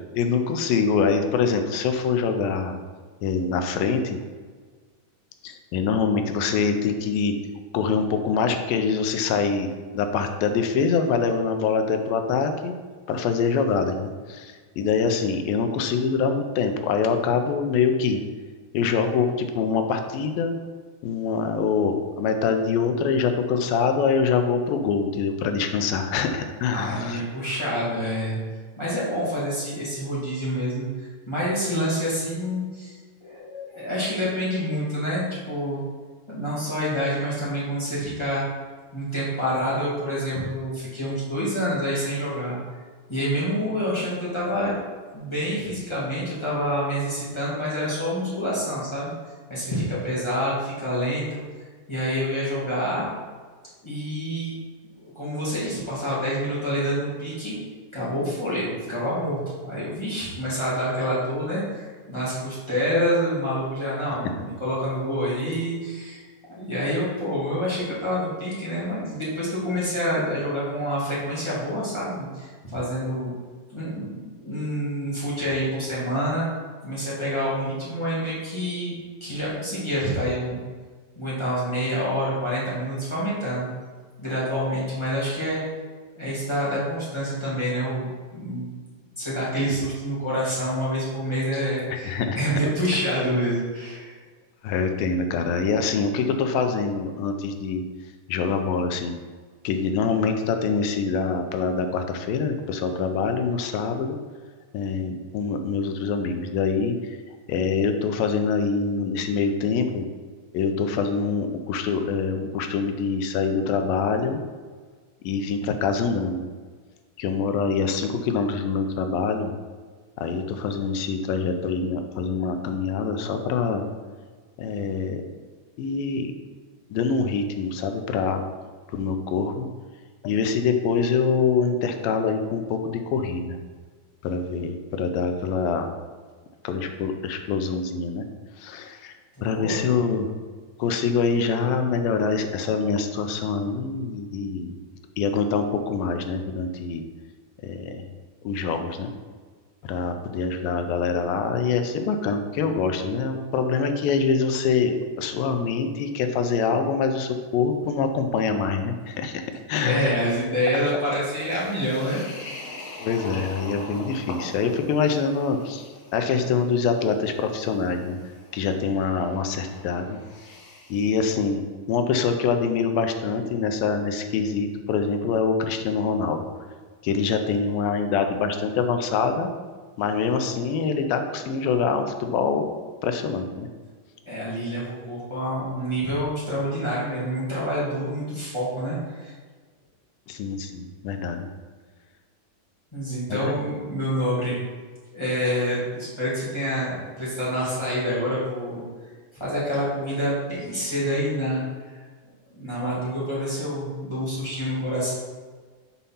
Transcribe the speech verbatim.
Eu não consigo. Aí, por exemplo, se eu for jogar eh, na frente, eh, normalmente você tem que correr um pouco mais, porque às vezes você sai da parte da defesa, vai levando a bola até pro ataque para fazer a jogada, né? E daí assim, eu não consigo durar muito tempo. Aí eu acabo meio que eu jogo tipo uma partida, uma, ou a metade de outra e já tô cansado, aí eu já vou pro gol, entendeu? Para descansar. Aí é puxado, é. Mas é bom fazer esse, esse rodízio mesmo. Mas esse lance assim, é, acho que depende muito, né? Tipo, não só a idade, mas também quando você fica um tempo parado. Eu, por exemplo, fiquei uns dois anos aí sem jogar. E aí mesmo eu achando que eu tava bem fisicamente, eu tava me exercitando, mas era só musculação, sabe? Aí você fica pesado, fica lento. E aí eu ia jogar e, como você disse, eu passava dez minutos ali dando um pique, acabou o fôlego, eu ficava morto. Aí eu, vixe, começava a dar aquela dor, né? Nas costelas, o maluco já, não, me coloca no gol aí. E aí eu, pô, eu achei que eu tava no pique, né? Mas depois que eu comecei a a jogar com uma frequência boa, sabe? Fazendo um, um fute aí por semana, comecei a pegar o ritmo, aí meio que, que já conseguia ficar aí, aguentar umas meia hora, quarenta minutos, foi aumentando gradualmente, mas acho que é, é isso da, da constância também, né? O- você dá aquele susto no coração uma vez por mês é, é meio puxado mesmo. É, eu entendo, cara. E assim, o que que eu tô fazendo antes de jogar bola, assim? Que normalmente tá tendo esse da, pra- da quarta-feira, né, que o pessoal trabalha, no sábado, é, com meus outros amigos. Daí, é, eu tô fazendo aí, nesse meio tempo, eu tô fazendo um, um costu- é, um costume de sair do trabalho e vim pra casa andando. Que eu moro aí a cinco quilômetros do meu trabalho, aí eu tô fazendo esse trajeto aí, né, fazendo uma caminhada só pra é, e dando um ritmo, sabe, para o meu corpo e ver se depois eu intercalo aí com um pouco de corrida para ver, para dar aquela, aquela explo- explosãozinha, né? Para ver se Pô, eu consigo aí já melhorar es- essa minha situação aí e, e aguentar um pouco mais, né, durante é, os jogos, né? Para poder ajudar a galera lá e ia ser bacana, porque eu gosto, né? O problema é que às vezes você, a sua mente quer fazer algo, mas o seu corpo não acompanha mais, né? é, as ideias aparecem a milhão, né? Pois é, aí é bem difícil. Aí eu fico imaginando a questão dos atletas profissionais, né? Que já tem uma, uma certa idade. E assim, uma pessoa que eu admiro bastante nessa, nesse quesito, por exemplo, é o Cristiano Ronaldo, que ele já tem uma idade bastante avançada, mas mesmo assim ele está conseguindo jogar um futebol impressionante, né? É, ali leva o corpo a um nível extraordinário mesmo, muito trabalho duro, muito foco, né? Sim, sim, verdade. Mas Mas é, então, meu nobre, é, espero que você tenha precisado dar uma saída agora. Eu vou fazer aquela corrida bem cedo aí na, na madruga para ver se eu dou um sustinho no coração.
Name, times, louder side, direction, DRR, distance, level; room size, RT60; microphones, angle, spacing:
voice 1, 0.1-2.8 3.2-4.2 5.4-7.4 7.7-12.8 13.1-18.2 18.7-20.5 21.0-27.2 91.9-92.5 94.6-97.8 98.3-99.1 99.6-104.2 104.7-107.0 107.5-110.1 110.5-114.4 115.2-116.5 117.2-119.5 120.2-123.9 124.6-125.2 125.8-126.3 126.9-128.4 128.9-129.7 130.2-133.6 134.2-135.9 136.6-138.3 138.6-139.1 139.4-140.3 140.8-144.8 145.2-147.0 147.6-148.1 148.4-149.1 149.9-160.2 163.0-168.2 168.5-170.2 170.9-171.6 171.9-176.4 177.0-179.5 180.0-182.7 183.0-183.7 190.3-191.5 193.3-193.5, left 5 dB, 85° left, 6 dB, 2.4 m, -25 dB
voice 2, 26.7-28.4 28.8-35.8 36.3-38.4 38.9-42.6 43.1-44.7 45.1-49.1 49.5-51.4 51.9-53.0 53.8-54.5 55.0-57.5 57.9-66.2 66.5-73.3 73.7-76.5 76.8-78.9 79.2-80.6 81.1-83.7 84.2-85.6 86.1-88.7 89.2-94.2 139.4-140.2 159.8-162.6 184.2-189.3 192.9-194.6 195.1-198.8 199.3-201.6 202.5-205.1, equal, 10° left, -10 dB, 1.5 m, -27 dB
sound 1, 161.3-171.1, left 2 dB, 60° left, 1.9 m, -42 dB
7.3 x 4.2 x 5.5 m, 1.5 s
omnidirectional pair, 4.1 m